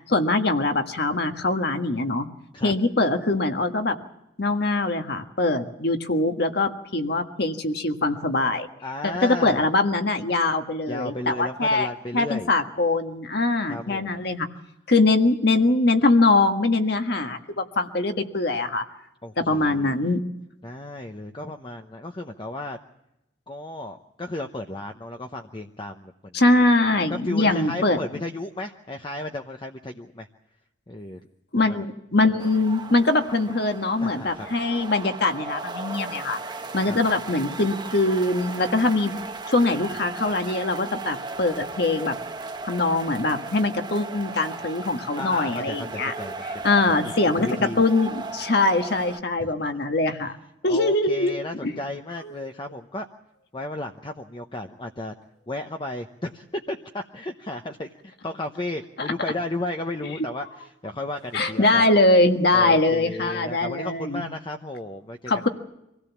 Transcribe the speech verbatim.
ส่วนมากอย่างเวลาแบบเช้ามาเข้าร้าน อย่างเงี้ยเนาะ เพลงที่เปิดก็คือเหมือนออยก็แบบง่าว ๆ เลยค่ะ เปิดยูทูบ แล้วก็พิมพ์ว่าเพลงชิล ๆ ฟังสบาย อก็ ก็จะเปิดอัลา บัมนั้นน่ะยาวไปเลย แตยาวไปเ่ว่าแคลยแล้วค่อย่ จะรันไปแคเ่เปรื่อ็นย สากล อา แค่นั้นครับผม เลยค่ะ คือเน้น เน้น เน้นทำนอง ไม่เน้นเนื้อหา คือแบบฟังไปเรื่อยไปเปื่อยอะค่ะ จโอเะค ประมาณนั้น ได้เลย ก็ประมาณนั้น ก็คือเหมือนกับว่า ก็ ก็คือเราเปิดร้านเนาะ แล้วก็ฟังเพลงตามแบบเหมือน ใช่ ก็ฟีลอย่คางล้าย เปิๆ เด ปิดวิทยุไหม? คล้าย ๆ มันจะคล้าย ๆ วิทยุไหม? เออ มัน มัน มันก็แบบเพลิน ๆ เนาะ อเหมือนา ๆ ครับ แบบให้บรรยากาศในร้านมันไม่เงียบเนี่ยค่ะ มันก็จะแบบเหมือนกลืน ๆ แล้วก็ถ้ามีช่วงไหนลูกค้าเข้าร้านเยอะ ๆ เราก็จะแบบเปิดเพลงแบบทำนองเหมือนแบบให้มันกระตุ้นการซื้อของเขาอา หน่อย ๆ เขอ้าะไรอย่างเงี้ย ใจ ๆ ๆ มันเป็น อ่า เสียงมันก็จะกระตุ้น ใช่ ๆ ๆ ประมาณนั้นเลยค่ะ โอเค น่าสนใจมากเลยครับผม ก็ไว้วันหลังถ้าผมมีโอกาส ผมอาจจะแวะเข้าไป หาอะไร เข้าคาเฟ ไม่รู้ไปได้หรือไม่ก็ไม่รู้ แต่ว่าเดี๋ยวค่อยว่ากันอีกทีแล้ไวดกั้น เลย ไโดอ้เคเลยค่ะ ไดะค้รับ วันนี้ขอบคุณมากนะครับผม ไว้เจอกัน ขอบคุณ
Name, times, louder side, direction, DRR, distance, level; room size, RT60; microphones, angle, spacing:
voice 1, 0.1-2.3 2.6-4.0 4.4-8.7 9.0-14.5 14.9-18.8 19.4-20.2 26.3-28.2 31.5-36.4 36.7-39.2 39.5-42.2 42.6-46.1 46.4-50.3 50.6-51.3 51.6-51.7 52.2-52.3 59.0-59.1 61.3-64.3 65.3-65.5, left 2 dB, 55° left, 6 dB, 1.6 m, -22 dB
voice 2, 8.8-9.7 10.9-12.5 13.7-14.2 19.2-19.9 20.6-22.8 23.5-26.6 27.1-30.3 30.9-31.2 31.6-31.8 34.0-34.5 36.8-37.0 45.2-46.7 47.0-47.8 49.4-49.5 50.2-50.3 50.7-53.1 53.5-55.1 55.5-61.8 62.5-65.5, left 2 dB, 25° left, 4 dB, 0.8 m, -34 dB
sound 1, 32.4-49.2, right 3 dB, 25° right, 1.0 m, -36 dB
25.5 x 17.0 x 7.2 m, 0.87 s
head